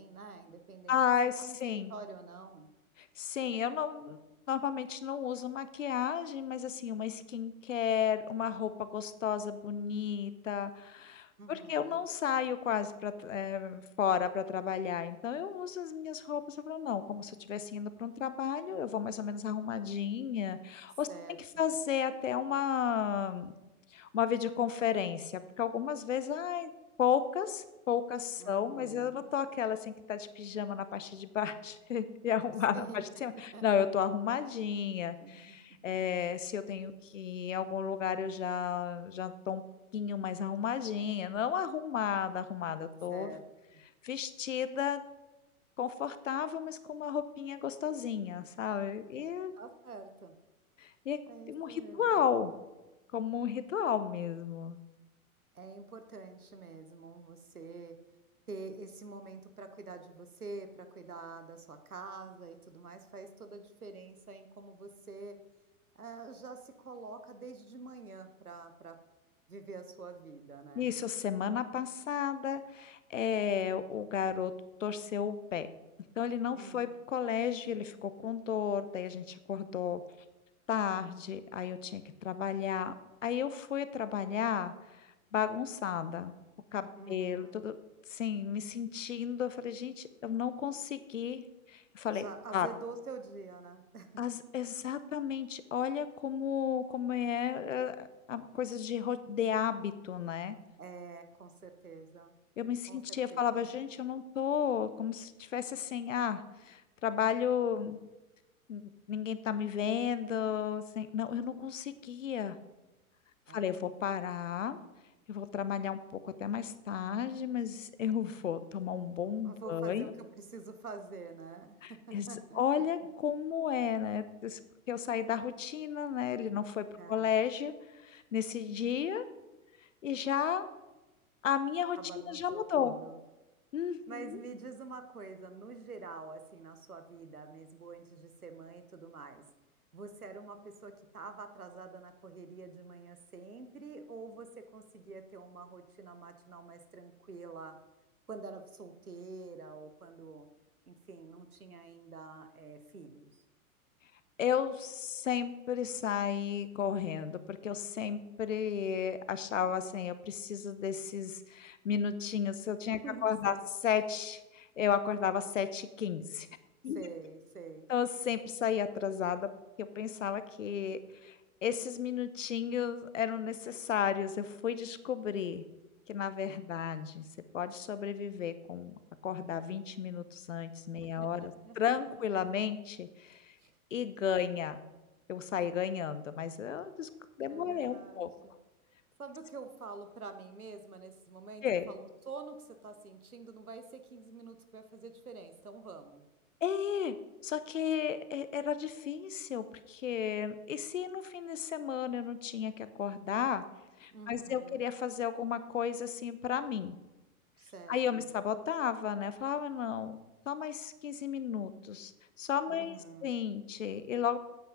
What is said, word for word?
né, independente se Ai, tem sim. escritório ou não. Sim, eu não normalmente não uso maquiagem, mas assim, uma skincare, uma roupa gostosa, bonita, porque eu não Uhum. saio quase pra tra eh, fora para trabalhar, então eu uso as minhas roupas, eu falo: "Não, como se eu estivesse indo para um trabalho, eu vou mais ou menos arrumadinha", ou se tem que Certo. fazer até uma uma videoconferência, porque algumas vezes, ai, poucas, poucas são, mas eu não Uhum. tô aquela, assim, que tá de pijama na parte de baixo e arrumada na parte de Sei. cima. Não, eu tô arrumadinha. Eh, se eu tenho que ir em algum lugar, eu já já tô um pouquinho mais arrumadinha, não arrumada, arrumada, eu tô Certo. vestida confortável, mas com uma roupinha gostosinha, sabe. E Tá certo. É e um isso mesmo. ritual, como um ritual mesmo. É importante mesmo você ter esse momento para cuidar de você, para cuidar da sua casa e tudo mais, faz toda a diferença em como você, ah, já se coloca desde de manhã pra pra viver a sua vida, né. Isso, semana passada, eh, o garoto torceu o pé, então ele não foi para o Hum. colégio, ele ficou com dor, daí a gente acordou tarde, aí eu tinha que trabalhar, aí eu fui trabalhar bagunçada, o cabelo Uhum. todo assim, me sentindo, eu falei: "Gente, eu não consegui", eu falei: Já "Ah" azedou o seu dia, né. As exatamente, olha como como é a a coisa de ro de hábito, né. É, com certeza, Eu me com sentia, eu falava: certeza. "Gente, eu não tô", como se tivesse assim: "Ah, trabalho, n ninguém tá me vendo", assim, não, eu não conseguia. Falei: "Eu vou Uhum. parar, eu vou trabalhar um pouco até mais tarde, mas eu vou tomar um bom Eu vou fazer o que eu banho". preciso fazer, né. Exa olha como é, né, porque eu saí da rotina, né, ele não foi para o É. colégio nesse dia, e já a minha Já rotina já bagunçou mudou. tudo. Mas Uhum. me diz uma coisa, no geral, assim, na sua vida, mesmo antes de ser mãe e tudo mais, você era uma pessoa que estava atrasada na correria de manhã sempre, ou você conseguia ter uma rotina matinal mais tranquila quando era solteira ou quando, enfim, não tinha ainda, eh, filhos? Eu sempre saí correndo, porque eu sempre achava assim: "Eu preciso desses minutinhos", se eu tinha que acordar Sei. sete, eu acordava sete e quinze. Sei, Então sei. eu sempre saía atrasada, porque eu pensava que esses minutinhos eram necessários. Eu fui descobrir que, na verdade, você pode sobreviver com acordar vinte minutos antes, meia hora, tranquilamente, e ganha. Eu saí ganhando, mas eu desco É demorei um verdade. pouco. Sabe o que eu falo pra mim mesma nesses momentos? Eu falo: "O Quê? sono que você tá sentindo não vai ser quinze minutos que vai fazer diferença, então vamos". É, só que e era difícil, porque e se no fim de semana eu não tinha que acordar, mas eu queria Uhum. fazer alguma coisa, assim, pra mim. Aí eu me Certo. sabotava, né, eu falava: "Não, só mais quinze minutos, só mais Uhum. vinte", e logo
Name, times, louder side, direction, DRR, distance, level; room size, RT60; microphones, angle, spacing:
voice 1, 0.0-1.0 1.4-2.7 11.4-12.0 21.1-21.7 28.4-29.3 32.7-33.1 33.3-33.6 35.2-35.6 43.1-43.4 49.1-50.3 51.3-52.2 55.5-58.0 58.5-65.4 65.9-69.0 69.5-70.9 76.5-77.0 87.0-87.6 92.1-94.1 100.8-102.4 102.9-103.7 113.5-113.9 119.4-122.6 127.0-127.4 132.0-133.2 134.1-139.4 139.9-147.8 148.3-150.5 150.9-153.4 163.0-163.7 166.9-167.9 181.4-181.7 183.6-183.8 187.5-188.5 189.2-196.3 204.1-204.9 207.6-208.3 212.7-213.3, right 4 dB, 80° right, 8 dB, 1.2 m, -47 dB
voice 2, 0.9-1.9 3.0-4.2 4.5-21.1 21.6-23.5 23.9-26.7 27.0-32.8 33.2-39.6 39.9-43.3 44.0-45.0 45.8-49.5 50.8-51.2 51.5-52.5 53.1-54.8 70.8-74.5 74.8-75.7 76.2-80.0 80.7-82.9 83.2-84.7 85.3-86.3 86.7-87.8 88.1-91.4 91.7-92.2 92.5-92.7 94.2-100.6 102.6-108.0 108.7-112.6 113.5-114.8 115.3-120.1 121.8-122.3 122.5-124.6 124.9-127.7 128.0-129.2 130.0-130.7 131.4-132.0 132.3-132.9 133.7-134.4 154.4-163.5 163.8-166.5 166.8-167.0 167.9-169.5 169.8-171.4 171.6-175.6 176.1-177.2 177.5-183.5 183.9-184.8 185.3-187.1 187.4-188.3 191.6-191.9 196.6-197.2 197.4-203.6 204.0-207.0 207.9-212.1 212.4-214.4, left 8 dB, 60° left, 13 dB, 0.9 m, -33 dB
8.9 x 7.9 x 5.3 m, 1.0 s
figure-of-eight pair, 105°, 43 cm